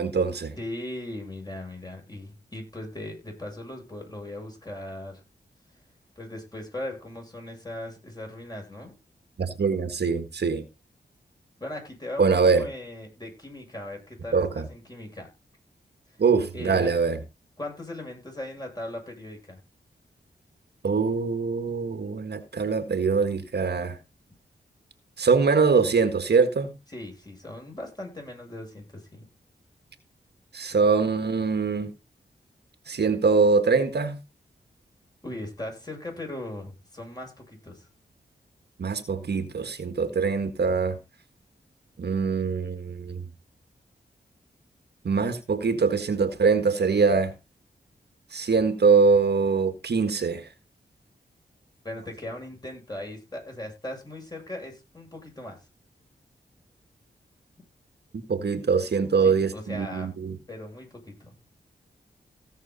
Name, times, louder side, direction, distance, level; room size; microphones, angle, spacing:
voice 1, 0.0-0.5 9.4-10.6 12.2-12.6 14.3-14.7 16.2-17.2 20.8-24.0 25.2-26.8 30.5-31.9 32.9-34.2 38.8-41.0 42.0-43.2 45.0-47.3 48.3-50.5 58.3-60.4, right 5 dB, 70° right, 1.6 m, -23 dB
voice 2, 0.6-5.2 6.2-8.9 11.6-15.3 16.5-16.9 17.6-19.6 26.9-29.3 35.2-37.9 51.8-55.6 59.2-60.1 60.5-61.4, left 1 dB, 20° left, 7.8 m, -38 dB
16.5 x 6.6 x 4.1 m
cardioid pair, 65°, 18 cm